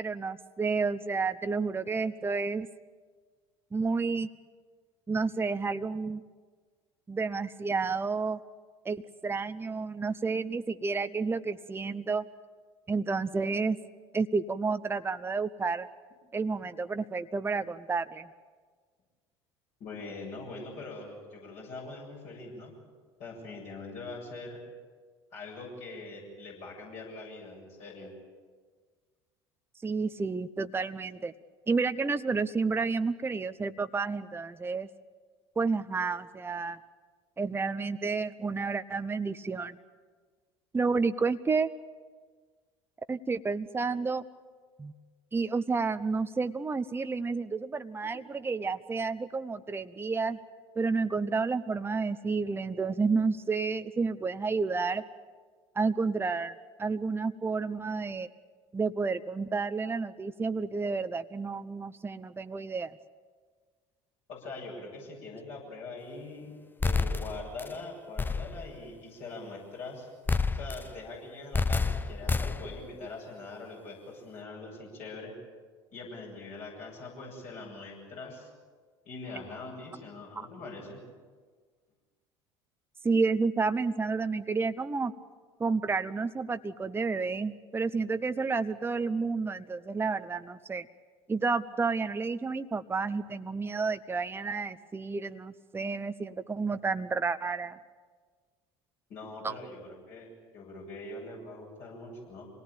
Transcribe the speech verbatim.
pero no sé, o sea, te lo juro que esto es muy, no sé, es algo demasiado extraño, no sé ni siquiera qué es lo que siento, entonces estoy como tratando de buscar el momento perfecto para contarle. Bueno, bueno, pero yo creo que se va a poner muy feliz, ¿no? O sea, definitivamente va a ser algo que les va a cambiar la vida, en serio. Sí, sí, totalmente. Y mira que nosotros siempre habíamos querido ser papás, entonces, pues ajá, o sea, es realmente una gran bendición. Lo único es que estoy pensando y, o sea, no sé cómo decirle y me siento súper mal porque ya se hace como tres días, pero no he encontrado la forma de decirle, entonces no sé si me puedes ayudar a encontrar alguna forma de, de poder contarle la noticia porque de verdad que no, no sé, no tengo ideas. O sea, yo creo que si tienes la prueba ahí, eh, guárdala, guárdala y, y se la muestras. O sea, deja que llegue a la casa, si quieres hasta lo puedes invitar a cenar o le puedes cocinar algo así chévere. Y apenas llegue a la casa, pues se la muestras y le das la noticia, ¿no? ¿No te parece? Sí, eso estaba pensando, también quería como comprar unos zapaticos de bebé, pero siento que eso lo hace todo el mundo, entonces la verdad no sé. Y to- todavía no le he dicho a mis papás y tengo miedo de que vayan a decir, no sé, me siento como tan rara. No, pero yo creo que, yo creo que a ellos les va a gustar mucho, ¿no?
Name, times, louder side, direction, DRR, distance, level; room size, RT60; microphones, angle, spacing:
voice 1, 0.0-2.7 3.7-4.3 5.1-6.2 7.1-8.4 8.8-12.2 12.9-13.8 14.1-15.9 16.3-18.3 29.8-31.3 31.7-34.9 35.6-36.8 37.4-39.8 40.7-41.7 43.1-44.2 44.8-44.9 45.3-50.4 50.8-55.0 55.7-58.3 58.7-63.0 80.4-80.5 83.0-85.1 85.6-90.9 91.3-97.8 99.4-99.5, right 4 dB, 15° right, 10 dB, 0.8 m, -30 dB
voice 2, 19.8-22.7 23.2-24.6 25.3-28.1 64.3-66.5 66.8-70.1 70.5-75.3 75.9-78.5 79.0-81.0 99.1-102.5, left 3 dB, 55° left, -3 dB, 7.7 m, -43 dB
sound 1, 66.8-67.7 68.2-68.7 70.3-71.0 71.5-72.8, left 4 dB, 15° left, 0.7 m, -29 dB
25.5 x 18.5 x 8.8 m, 1.5 s
hypercardioid pair, 70°, 14 cm